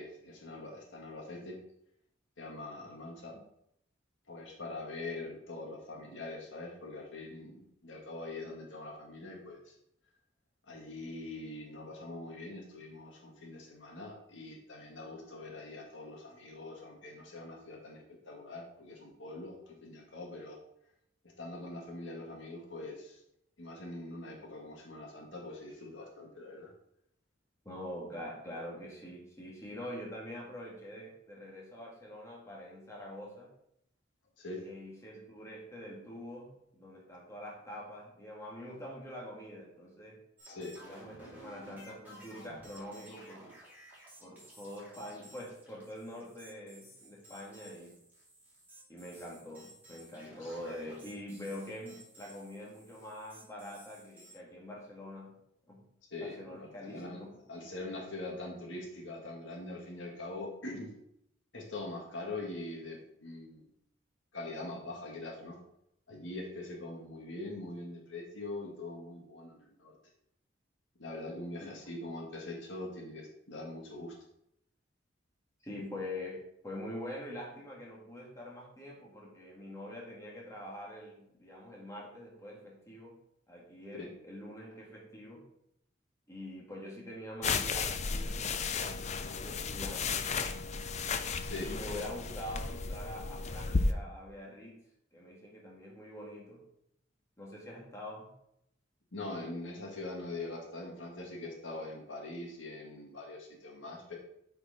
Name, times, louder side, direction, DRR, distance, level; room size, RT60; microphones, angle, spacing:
voice 1, 0.0-1.6 2.4-3.4 4.3-9.7 10.7-20.6 21.2-23.2 23.6-26.7 34.4-34.6 40.5-40.8 50.4-50.5 56.1-60.9 61.5-63.7 64.3-65.6 66.1-70.0 71.0-74.2 84.0-84.1 91.4-91.7 99.1-104.2, left 2 dB, 90° left, -1 dB, 1.9 m, -43 dB
voice 2, 27.7-33.5 34.6-40.2 40.8-43.5 44.2-48.0 48.9-55.4 55.7-55.9 56.2-57.4 71.6-72.1 75.6-83.2 83.5-85.5 86.3-90.3 91.6-94.8 95.1-96.6 97.4-98.3, left 1 dB, 15° left, -3 dB, 2.0 m, -45 dB
sound 1, 40.4-54.4, right 1 dB, 10° right, 2.9 m, -55 dB
sound 2, 87.4-93.9, left 4 dB, 40° left, 0.5 m, -34 dB
8.4 x 4.7 x 4.2 m, 0.76 s
head